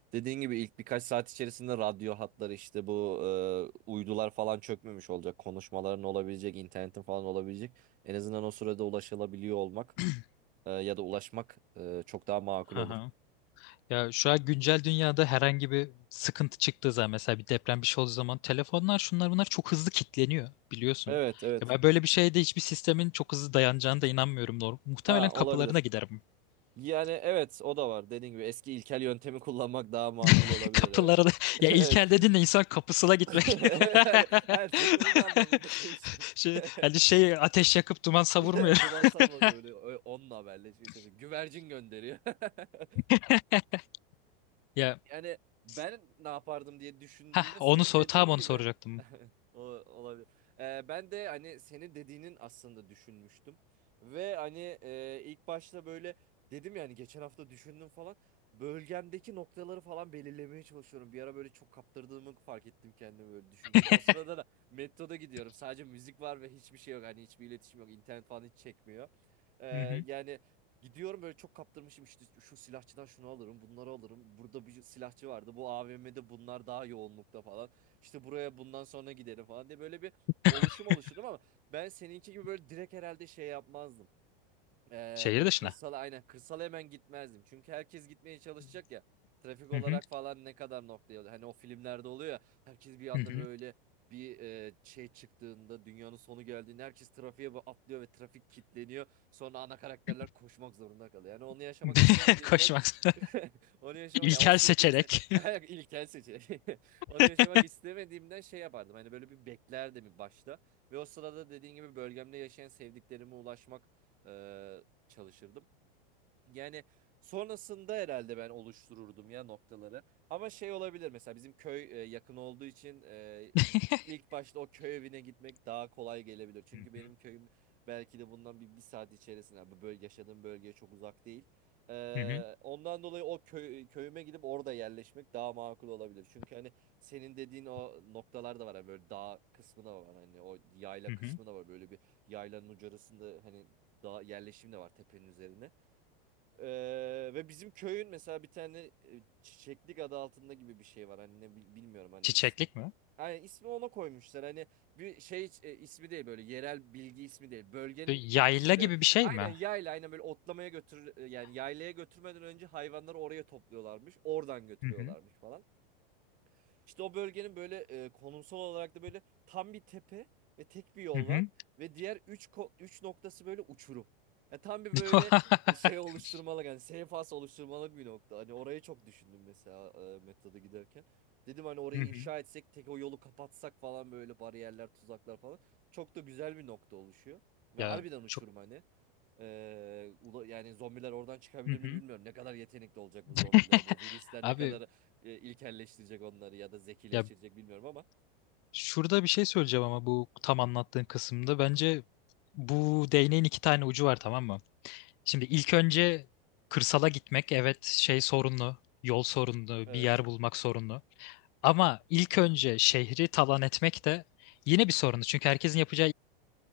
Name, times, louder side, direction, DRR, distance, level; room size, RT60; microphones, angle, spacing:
voice 1, 0.1-7.7 8.0-9.9 10.6-11.4 11.8-13.0 21.1-21.6 25.1-25.7 26.8-31.1 31.6-32.2 33.3-34.3 34.5-35.5 35.8-36.2 36.5-36.9 38.4-43.0 45.1-45.4 45.6-48.6 49.0-49.3 49.5-50.2 50.6-53.5 54.0-56.1 56.5-58.1 58.5-61.5 61.9-64.4 64.7-69.1 69.6-70.4 70.8-77.7 78.1-80.1 80.5-81.4 81.7-84.1 84.9-89.0 89.4-92.4 92.7-93.7 94.1-97.6 97.9-98.3 98.5-99.1 99.3-102.3 102.6-102.7 103.3-103.5 103.8-104.5 105.3-107.6 107.8-110.6 110.9-113.8 114.2-114.8 115.2-115.6 116.5-116.8 117.3-120.0 120.3-123.5 124.1-127.5 127.9-131.4 131.9-136.7 137.1-139.4 139.8-141.1 141.4-142.0 142.3-143.6 144.0-145.7 146.6-152.3 153.2-154.6 155.0-158.2 158.8-158.9 159.2-165.6 167.0-169.2 169.5-170.2 170.7-171.4 171.8-174.0 174.6-175.3 175.9-180.8 181.5-185.6 185.9-187.4 187.7-188.8 189.4-193.8 194.3-194.9 195.2-197.2 197.5-198.0 209.9-210.1, right 16 dB, 30° right, 3.2 m, -41 dB
voice 2, 12.8-13.1 13.6-21.1 21.7-26.0 30.2-33.5 33.9-39.5 40.9-41.0 43.1-43.8 44.8-45.0 47.3-49.0 63.7-64.2 69.7-70.0 80.4-80.8 85.2-85.7 89.7-90.0 93.1-93.5 101.8-103.2 104.2-105.4 107.2-107.6 123.5-124.1 126.7-126.9 132.1-132.4 141.1-141.4 152.2-152.9 158.1-159.5 164.8-165.1 171.1-171.5 174.9-175.9 176.2-176.3 181.9-182.3 187.8-188.0 191.7-192.0 193.4-194.8 197.1-197.3 198.7-202.0 202.6-204.6 204.8-206.2 206.7-208.8 209.0-211.4 211.6-214.2 214.7-216.1, left 32 dB, 35° left, 1.8 m, -27 dB
open air
supercardioid pair, 165°, 29 cm